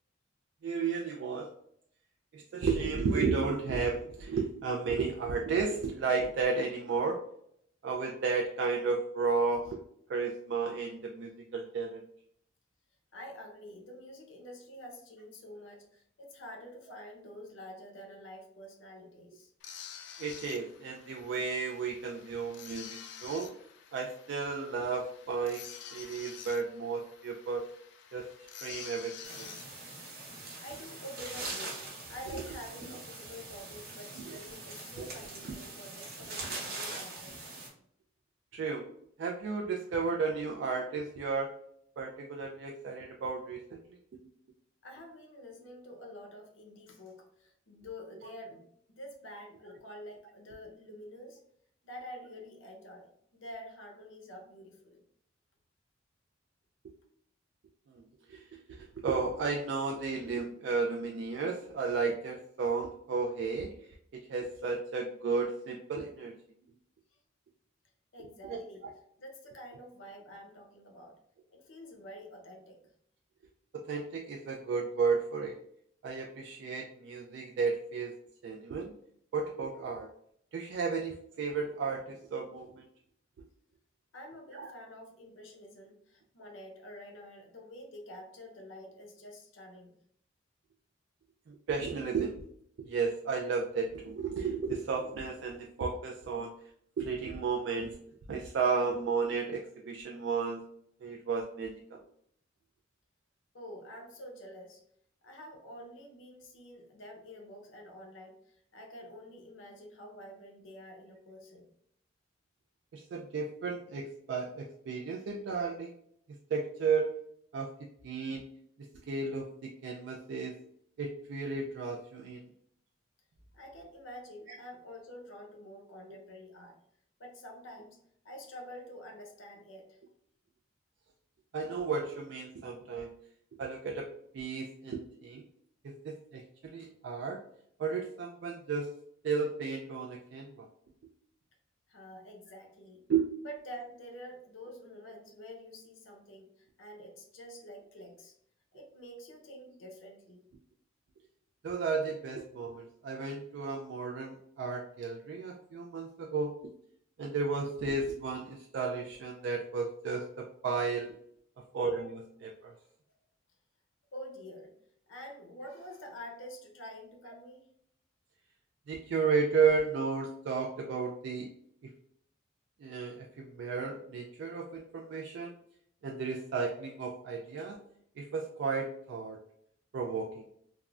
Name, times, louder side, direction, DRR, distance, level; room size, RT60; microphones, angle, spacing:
voice 1, 0.6-1.5 2.3-7.2 7.8-9.8 10.1-12.0 20.2-23.5 23.9-27.6 28.1-28.3 28.6-29.6 34.3-34.4 36.4-36.6 38.5-38.9 39.2-41.5 42.0-43.8 57.9-58.0 58.3-66.3 68.4-68.9 73.7-75.6 76.0-78.1 78.4-78.9 79.3-80.1 80.5-82.8 84.5-84.7 91.5-92.3 92.8-96.5 97.0-98.0 98.3-100.6 101.0-102.0 112.9-115.9 116.5-117.1 117.5-117.7 118.0-118.4 119.1-120.5 121.0-122.4 131.5-133.1 133.6-134.1 134.3-135.4 135.8-137.4 137.8-138.9 139.2-140.7 143.1-143.2 151.6-156.5 157.2-161.1 161.7-162.7 168.9-171.5 172.8-175.5 176.0-177.8 178.2-179.4 179.9-180.4, right 4 dB, 70° right, 1 dB, 0.3 m, -33 dB
voice 2, 13.1-19.5 30.6-31.8 32.1-37.5 44.8-51.4 51.8-55.0 68.1-68.9 69.2-71.2 71.5-72.9 84.1-89.9 103.5-104.8 105.2-111.7 123.5-126.8 127.2-128.0 128.2-130.0 141.9-143.0 143.4-148.3 148.7-150.4 162.8-163.2 164.1-164.7 165.1-167.7, equal, 85° left, 1 dB, 0.7 m, -48 dB
sound 1, 19.6-31.6, left 8 dB, 65° left, 0.3 m, -50 dB
sound 2, 29.2-37.7, right 2 dB, 50° right, 0.9 m, -43 dB
3.5 x 2.1 x 2.3 m, 0.69 s
head